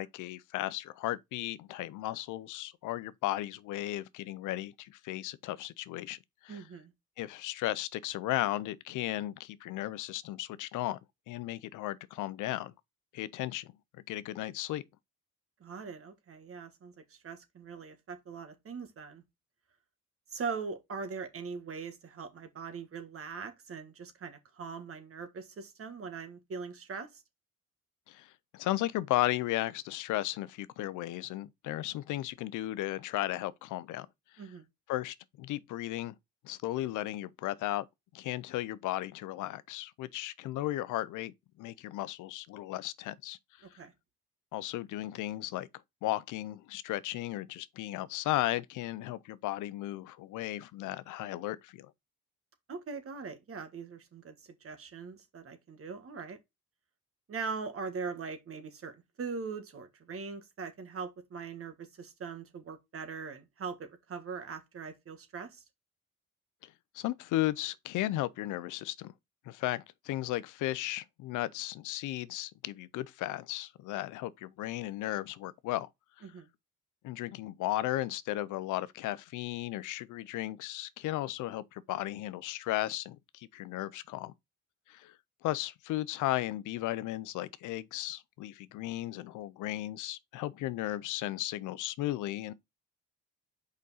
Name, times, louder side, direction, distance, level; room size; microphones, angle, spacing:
voice 1, 0.0-6.6 7.2-11.0 11.3-12.7 13.1-13.7 14.1-14.8 28.1-34.1 34.9-36.1 36.4-37.9 38.1-43.4 44.5-45.7 46.0-51.9 66.6-69.1 69.5-75.9 77.0-84.3 84.9-85.1 85.4-92.5, left 15 dB, 85° left, 0.6 m, -35 dB
voice 2, 6.5-6.9 15.6-19.2 20.3-27.2 34.4-34.7 43.6-43.9 52.7-54.3 54.6-56.4 57.3-65.6 76.2-76.5, right 5 dB, 50° right, 1.5 m, -41 dB
5.2 x 5.2 x 4.0 m
cardioid pair, 90°, 30 cm